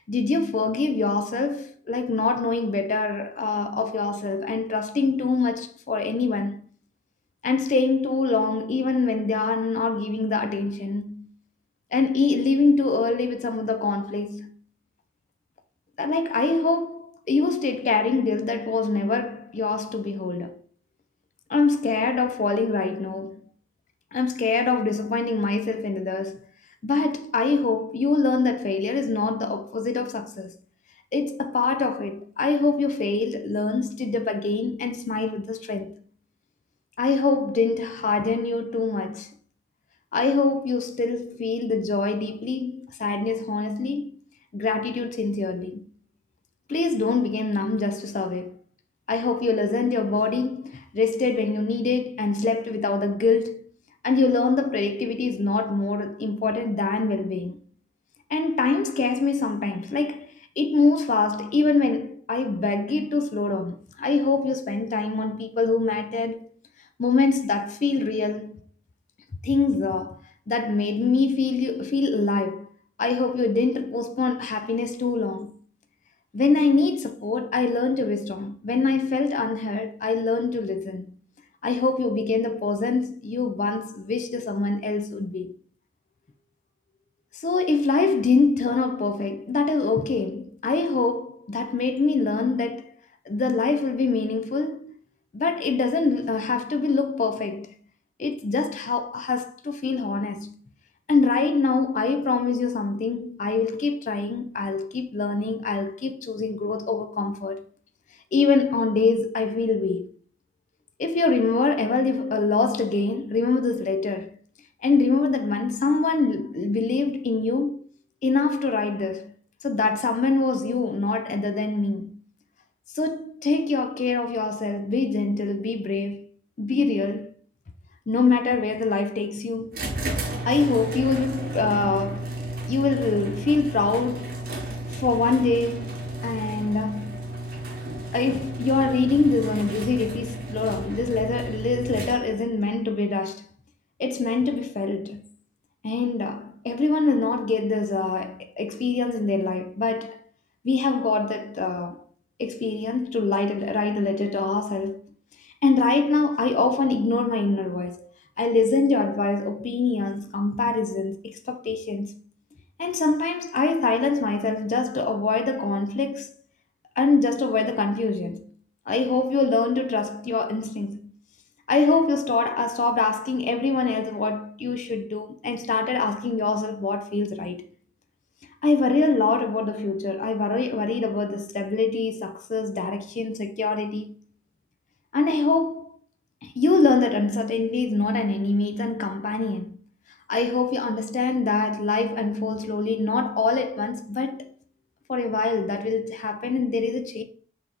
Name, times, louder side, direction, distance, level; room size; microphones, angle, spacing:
voice 1, 0.1-6.6 7.4-11.3 11.9-14.5 16.0-20.6 21.5-23.4 24.1-26.4 26.8-30.5 31.1-36.0 37.0-39.3 40.1-44.2 44.5-45.8 46.7-48.6 49.1-53.7 54.0-57.6 58.3-60.3 60.6-66.4 67.0-68.6 69.4-70.2 70.5-72.7 73.0-75.5 76.3-81.2 81.6-85.5 87.3-92.9 93.3-94.9 95.3-97.7 98.2-100.6 101.1-107.6 108.3-110.1 111.0-114.4 114.8-117.8 118.2-119.3 119.6-122.1 122.9-126.3 126.6-127.3 128.1-129.8 130.4-132.4 132.7-134.4 134.9-137.2 138.1-143.5 144.0-145.2 145.8-150.2 150.6-152.0 152.4-155.0 155.6-158.1 158.4-162.1 162.8-166.3 167.0-168.4 168.9-171.1 171.7-177.6 178.6-184.2 185.1-185.9 186.4-189.8 190.3-194.5 195.1-197.2, left 4 dB, 40° left, 0.3 m, -24 dB
sound 1, 129.7-142.5, right 1 dB, 50° right, 0.8 m, -33 dB
4.2 x 3.3 x 2.8 m
head